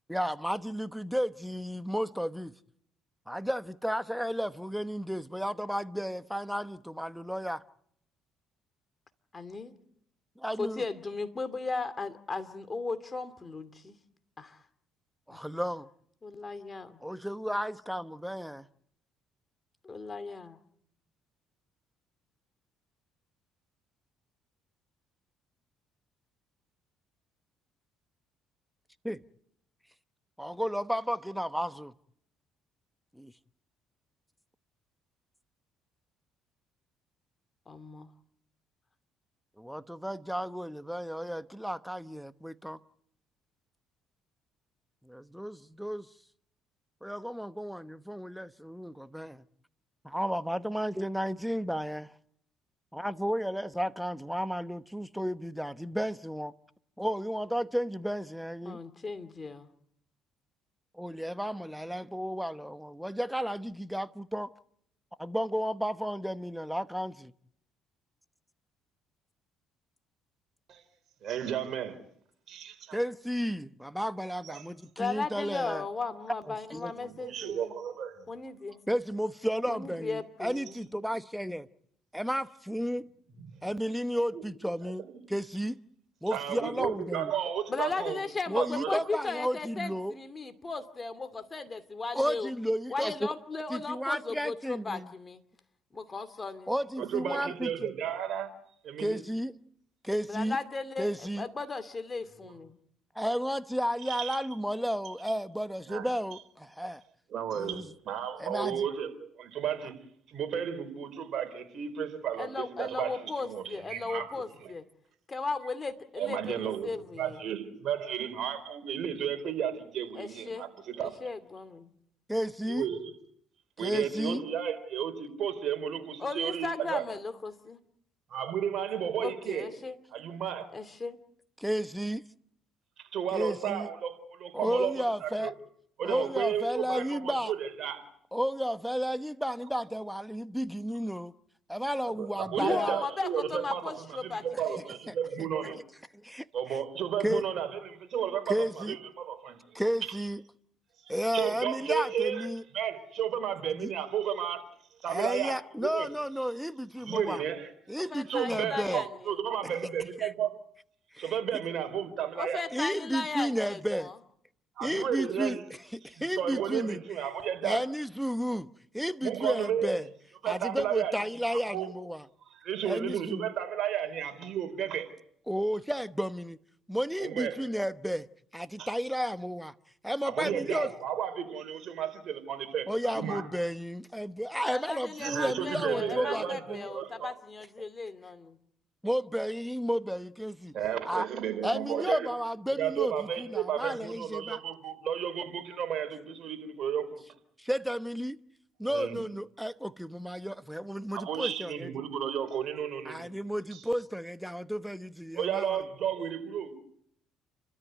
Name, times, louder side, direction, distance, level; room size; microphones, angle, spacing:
voice 1, 0.1-2.5 3.3-7.6 10.4-10.8 15.3-15.9 17.0-18.7 29.0-29.2 30.4-31.9 33.1-33.3 39.6-42.8 45.1-46.1 47.0-49.4 50.0-52.1 52.9-56.5 57.0-58.8 60.9-64.5 65.2-67.3 72.9-75.8 76.5-76.9 78.9-81.7 82.1-83.1 83.6-85.8 86.2-87.3 88.5-90.1 92.1-93.3 93.7-95.1 96.7-97.7 99.0-99.6 100.0-100.6 101.0-101.5 103.1-107.0 107.5-107.9 108.4-108.9 122.3-122.9 123.8-124.4 131.6-132.2 133.3-133.9 134.5-135.5 136.0-137.5 138.3-141.4 141.7-143.0 144.5-144.6 145.1-145.2 145.6-145.7 146.2-146.8 147.2-147.5 148.5-149.0 149.7-150.4 151.1-152.6 153.7-153.9 155.1-157.4 157.9-159.0 160.2-160.3 161.1-161.6 162.7-164.1 164.8-165.6 165.9-167.0 167.6-168.7 168.9-170.1 170.4-172.2 172.8-173.5 175.5-176.6 176.9-178.3 178.5-179.7 180.0-180.9 182.9-186.9 189.0-190.7 191.0-191.3 191.6-194.6 197.6-198.4 198.8-201.9 203.1-205.8, equal, ahead, 1.1 m, -33 dB
voice 2, 9.3-9.7 10.6-14.0 14.4-14.6 15.3-15.4 16.2-17.0 19.8-20.6 37.7-38.1 58.6-59.7 75.0-77.7 78.3-78.8 79.7-80.9 87.7-92.5 92.9-95.4 95.9-96.7 100.3-102.8 112.4-114.8 115.3-117.4 120.1-120.7 121.0-121.9 126.2-127.8 129.2-130.0 130.7-131.2 142.6-145.0 158.1-159.4 162.3-164.2 184.7-188.6, left 3 dB, 30° left, 2.6 m, -36 dB
voice 3, 71.2-72.0 72.5-73.0 74.4-74.6 77.0-78.2 84.3-84.4 85.1-85.2 86.3-88.2 88.6-89.0 97.0-98.5 98.8-99.2 102.4-102.5 104.1-104.4 105.9-106.1 107.3-110.0 110.3-114.3 116.2-116.9 117.2-121.3 122.7-123.1 123.8-127.0 128.3-129.7 130.1-130.7 133.0-135.5 136.0-138.1 142.2-143.8 144.2-145.8 146.5-149.6 151.0-152.5 152.7-154.6 155.0-156.1 157.1-157.7 158.3-160.6 161.2-162.6 164.8-165.6 166.4-167.8 169.2-169.9 170.4-171.2 171.5-171.9 172.6-175.1 177.2-177.6 178.8-178.9 180.2-183.5 185.2-187.3 190.7-192.3 192.7-197.2 198.9-199.2 201.1-203.3 203.7-203.8 205.3-206.8, right 9 dB, 60° right, 4.3 m, -33 dB
29.5 x 13.5 x 9.4 m
supercardioid pair, 75°, 0 cm